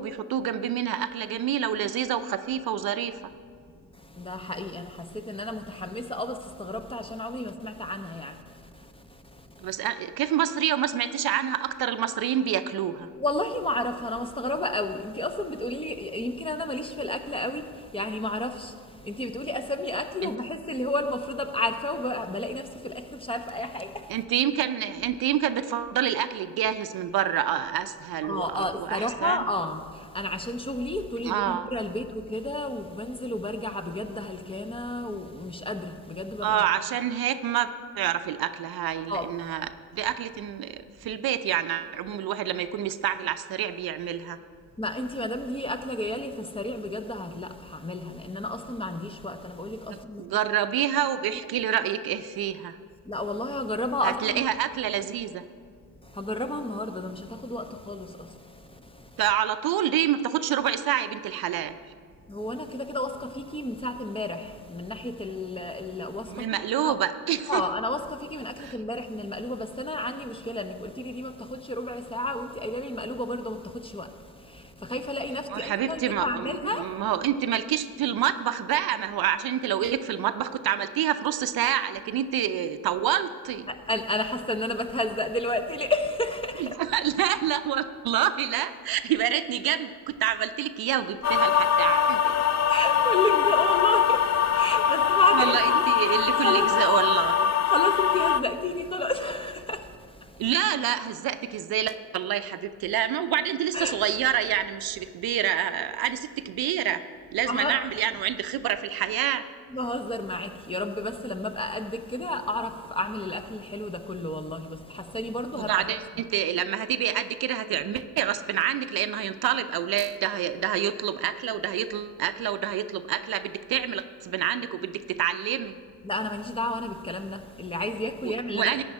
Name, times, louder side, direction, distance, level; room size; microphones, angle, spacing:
voice 1, 0.0-3.2 9.6-13.1 20.2-20.3 24.1-29.4 31.2-31.7 36.4-37.7 38.0-44.4 50.2-52.8 54.0-55.4 59.2-61.8 66.3-67.6 68.6-68.7 75.5-83.7 86.6-89.9 90.2-92.3 95.3-97.5 100.4-107.0 107.3-109.4 115.6-116.0 116.3-125.8 128.2-128.8, right 10 dB, 60° right, 0.6 m, -27 dB
voice 2, 3.9-9.7 13.2-24.2 28.2-36.6 39.1-39.3 44.8-50.2 53.0-54.5 56.0-59.2 62.3-66.5 66.8-67.0 67.5-76.9 83.7-86.8 92.7-96.7 97.7-100.5 103.7-104.0 107.5-107.8 109.7-116.0 126.0-128.8, left 1 dB, 15° left, 0.9 m, -31 dB
sound 1, 91.2-98.4, left 8 dB, 40° left, 0.6 m, -22 dB
13.5 x 4.5 x 8.6 m
supercardioid pair, 60°, 42 cm